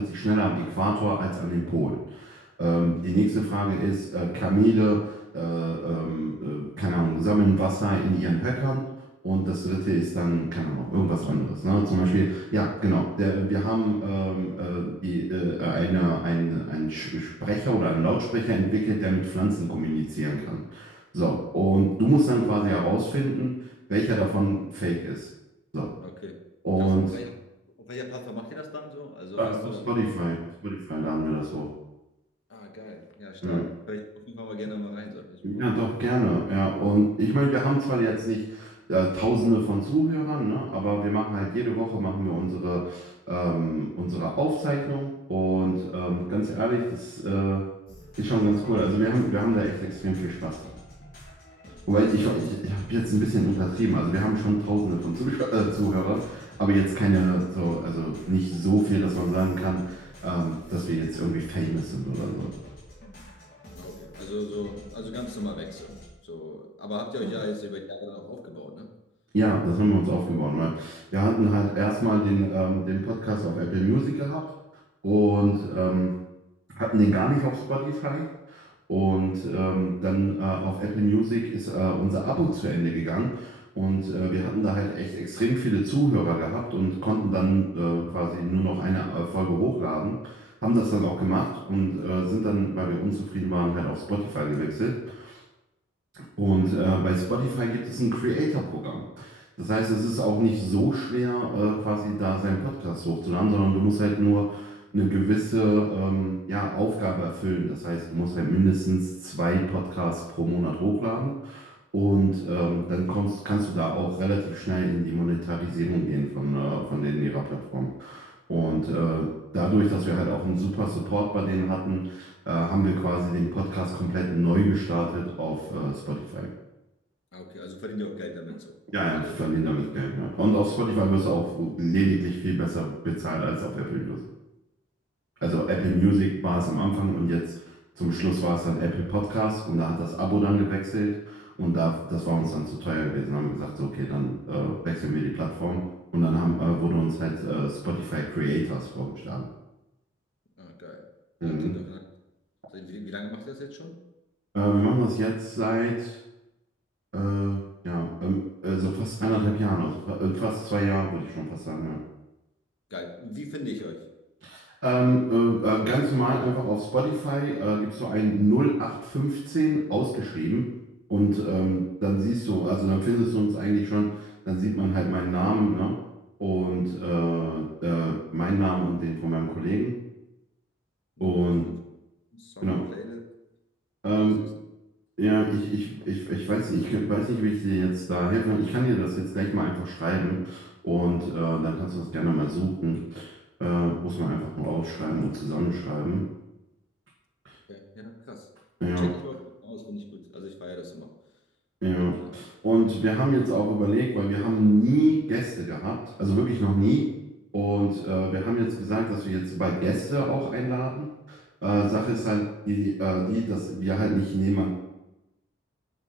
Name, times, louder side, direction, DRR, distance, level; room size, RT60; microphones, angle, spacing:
voice 1, 0.0-8.8 9.2-25.3 25.7-25.9 26.6-27.1 29.4-30.4 30.6-31.7 33.4-33.6 35.4-47.7 48.2-50.6 51.9-62.5 67.2-67.3 69.3-74.5 75.0-76.1 76.7-95.4 96.4-126.5 128.9-134.2 135.4-145.8 146.1-149.4 151.4-151.7 154.5-156.2 157.1-162.0 164.4-170.7 171.1-176.0 176.4-179.9 181.2-181.7 182.6-182.8 184.0-184.4 185.2-196.2 197.4-197.5 198.8-199.1 201.8-207.1 207.5-214.7, right 2 dB, 70° right, -4 dB, 1.5 m, -25 dB
voice 2, 26.0-26.3 26.8-27.3 27.8-29.9 32.5-35.7 51.9-52.4 63.7-68.9 118.6-119.0 127.3-128.8 129.1-129.5 150.6-151.1 151.4-152.0 152.7-153.9 162.9-164.1 171.5-171.7 181.2-181.8 182.3-183.2 184.2-184.5 197.7-198.5 199.0-199.4 199.6-201.1 202.0-202.3, left 1 dB, 75° left, 3 dB, 1.1 m, -38 dB
sound 1, 47.9-66.1, equal, 50° left, 3.3 m, -47 dB
7.3 x 5.6 x 5.5 m, 0.91 s
head